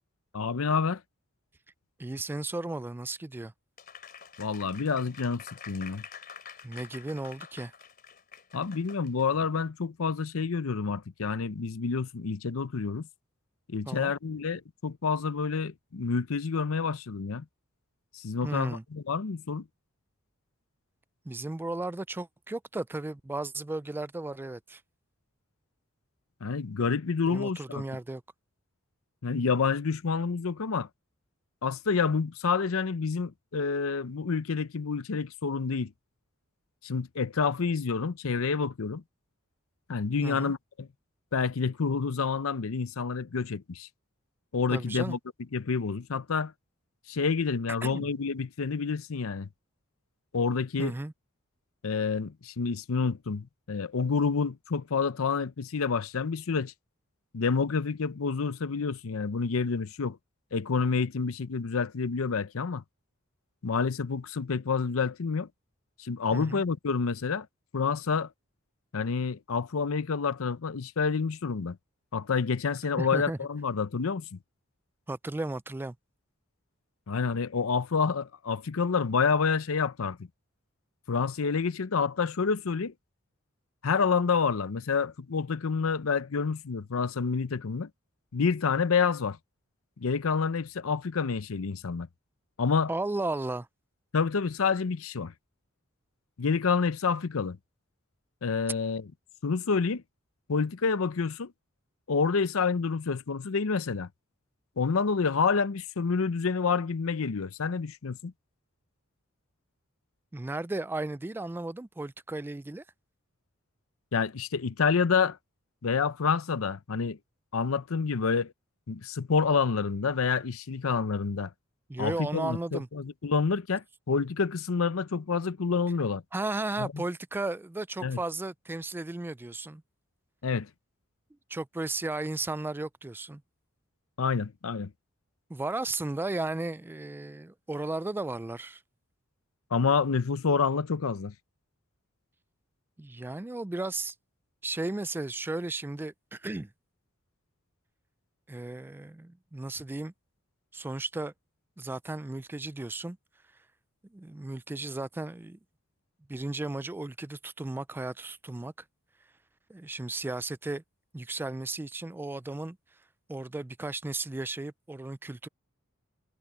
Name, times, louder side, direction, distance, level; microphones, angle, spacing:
voice 1, 0.3-1.0 4.4-6.0 8.5-13.1 13.7-17.4 18.1-19.6 26.4-27.8 29.2-30.9 31.6-35.9 36.8-39.0 39.9-40.9 41.3-43.9 44.5-45.2 45.5-46.5 47.1-49.5 50.3-50.9 51.8-56.7 57.3-60.2 60.5-62.8 63.6-65.5 66.0-67.5 67.7-68.3 68.9-71.8 72.1-74.4 77.1-80.2 81.1-82.9 83.8-87.9 88.3-89.4 90.0-92.1 92.6-92.9 94.1-95.3 96.4-97.6 98.4-99.1 99.4-100.0 100.5-101.5 102.1-104.1 104.8-108.3 114.1-115.4 115.8-117.2 117.5-118.5 118.9-121.5 122.0-126.2 126.8-127.0 128.0-128.2 130.4-130.7 134.2-134.9 139.7-141.3, left 5 dB, 80° left, 0.6 m, -28 dB
voice 2, 2.0-3.5 6.6-7.7 13.9-14.1 18.4-18.8 21.3-24.8 27.3-28.2 40.2-40.5 44.7-45.2 47.8-48.1 50.8-51.1 66.3-66.6 73.0-73.4 75.1-75.9 92.9-93.7 110.3-112.8 121.9-122.9 126.3-129.8 131.5-133.4 135.5-138.8 143.0-144.1 144.6-146.7 148.5-150.1 150.7-151.3 151.8-153.2 154.1-155.6 156.3-158.7 159.7-160.8 161.1-162.8 163.3-165.5, right 2 dB, 10° right, 0.3 m, -35 dB
Applause, 3.8-9.3, left 7 dB, 45° left, 3.4 m, -47 dB
head